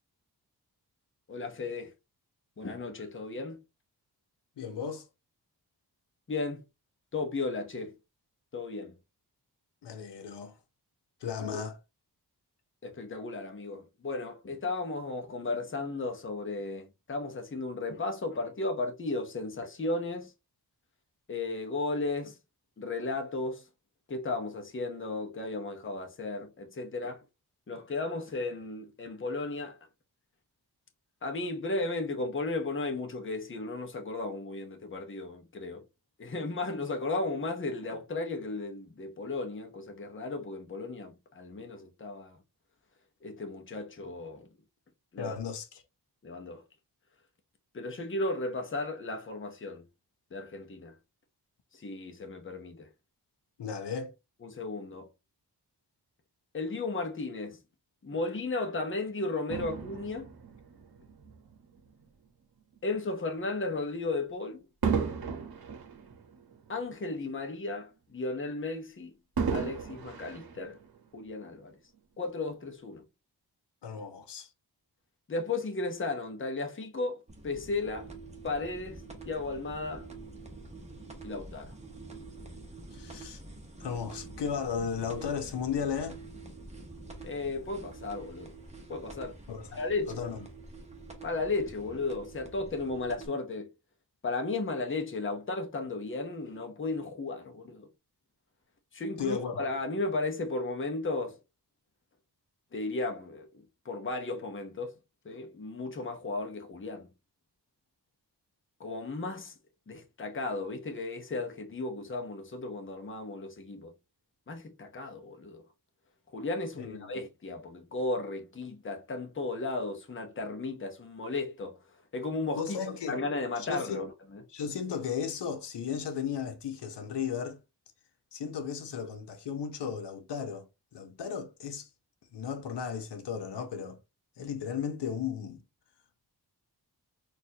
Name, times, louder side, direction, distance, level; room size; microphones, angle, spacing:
voice 1, 1.3-1.9 2.6-3.6 6.3-6.6 7.1-7.9 8.5-9.0 11.5-11.6 12.8-20.3 21.3-22.4 22.8-23.7 24.1-27.2 27.7-29.8 31.2-35.8 36.2-42.4 43.2-44.5 45.1-45.4 46.2-46.6 47.7-49.8 50.3-50.9 51.7-52.9 54.4-55.1 56.5-57.6 58.0-60.3 62.8-64.6 66.7-69.1 69.5-70.8 71.1-71.7 72.2-73.0 75.3-77.2 77.4-78.1 78.4-80.1 81.2-81.8 87.2-88.5 88.9-89.4 89.7-90.2 91.2-93.7 94.2-97.9 98.9-101.4 102.7-103.5 103.8-104.9 105.2-107.1 108.8-109.5 109.9-113.9 114.5-115.6 116.3-121.8 122.1-122.8 123.1-124.1, left 3 dB, 30° left, 0.7 m, -35 dB
voice 2, 4.6-5.1 9.8-10.6 11.2-11.8 45.2-45.8 53.6-54.1 73.8-74.5 82.9-83.4 83.8-86.2 89.5-90.4 99.2-99.6 116.8-117.1 122.6-123.2 123.6-124.1 124.5-127.6 128.3-131.9 132.3-134.0 134.4-135.6, left 7 dB, 80° left, 0.7 m, -35 dB
Fireworks, 59.5-62.1 62.7-62.9 64.8-67.3 67.7-67.8 69.4-71.2 72.0-72.1, right 6 dB, 65° right, 0.9 m, -35 dB
sound 1, 77.3-93.3, right 3 dB, 15° right, 0.9 m, -47 dB
4.1 x 2.5 x 2.7 m
wide cardioid pair, 135°, 41 cm